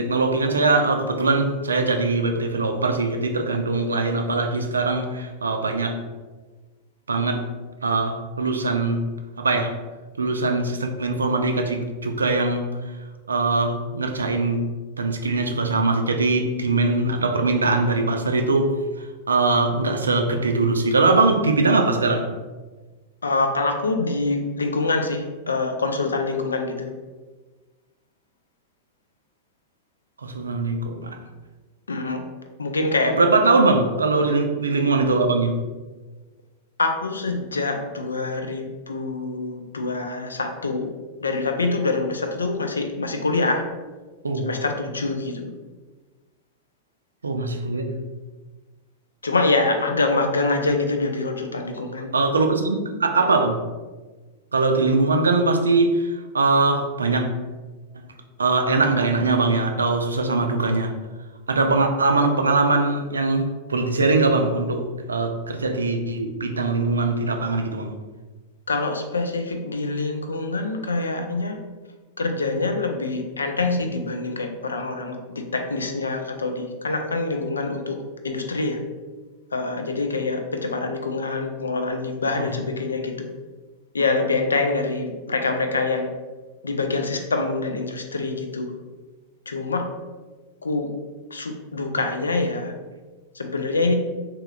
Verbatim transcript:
Teknologi kan saya, eee, kebetulan saya jadi web developer sih, jadi tergantung klien. Apalagi sekarang, eee, banyak banget, eee, lulusan apa ya, lulusan sistem informatika ji juga yang, eee, ngerjain dan skill-nya juga sama sih. Jadi demand atau permintaan dari pasar itu, eee, nggak segede dulu sih. Kalau Abang di bidang apa sekarang? Eee, kalau aku di lingkungan sih, eee, konsultan lingkungan gitu. Konsultan lingkungan. Mhm, mungkin kayak Berapa tahun Bang, kalau di ling di lingkungan itu Abangnya? aku sejak dua ribu dua satu, dari tapi itu dua ribu dua puluh satu tuh masih masih kuliah, Oh semester tujuh gitu. oh masih kuliah. Cuma ya agak magang aja gitu di biro konsultan lingkungan. Eee, keluh kesah a apa Bang? Kalau di lingkungan kan pasti, eee, banyak, eee, enak nggak enaknya Bang ya, atau susah sama dukanya. Ada pengalaman-pengalaman yang boleh di-sharing nggak Bang untuk, eee, kerja di di bidang lingkungan di lapangan gitu Bang? Kalau spesifik di lingkungan kayaknya kerjanya lebih enteng sih dibanding kayak orang-orang di teknisnya atau di karena kan lingkungan untuk industri ya, eee, jadi kayak pencemaran lingkungan, pengelolaan limbah dan Oh. sebagainya gitu. Ya lebih enteng dari mereka-mereka yang di bagian sistem dan industri gitu. Cuma ku su dukanya ya sebenarnya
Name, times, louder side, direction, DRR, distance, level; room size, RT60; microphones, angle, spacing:
voice 1, 0.0-6.0 7.1-7.5 7.8-9.1 9.4-9.7 10.2-12.8 13.3-14.7 15.0-22.3 30.2-31.2 33.0-35.6 44.2-44.5 47.2-48.0 52.1-53.6 54.5-57.3 58.4-60.9 61.5-67.9 82.3-82.5, right 3 dB, 75° right, 5 dB, 0.3 m, -21 dB
voice 2, 23.2-26.9 31.9-32.2 32.6-33.2 36.8-40.9 41.2-43.6 44.4-45.5 49.2-52.1 68.7-71.6 72.2-78.0 78.2-78.8 79.5-83.3 83.9-86.1 86.6-88.7 89.5-89.9 90.6-90.9 91.3-92.7 93.4-94.0, left 3 dB, 75° left, 5 dB, 0.3 m, -25 dB
3.7 x 2.8 x 2.3 m, 1.3 s
figure-of-eight pair, 90°, 0 cm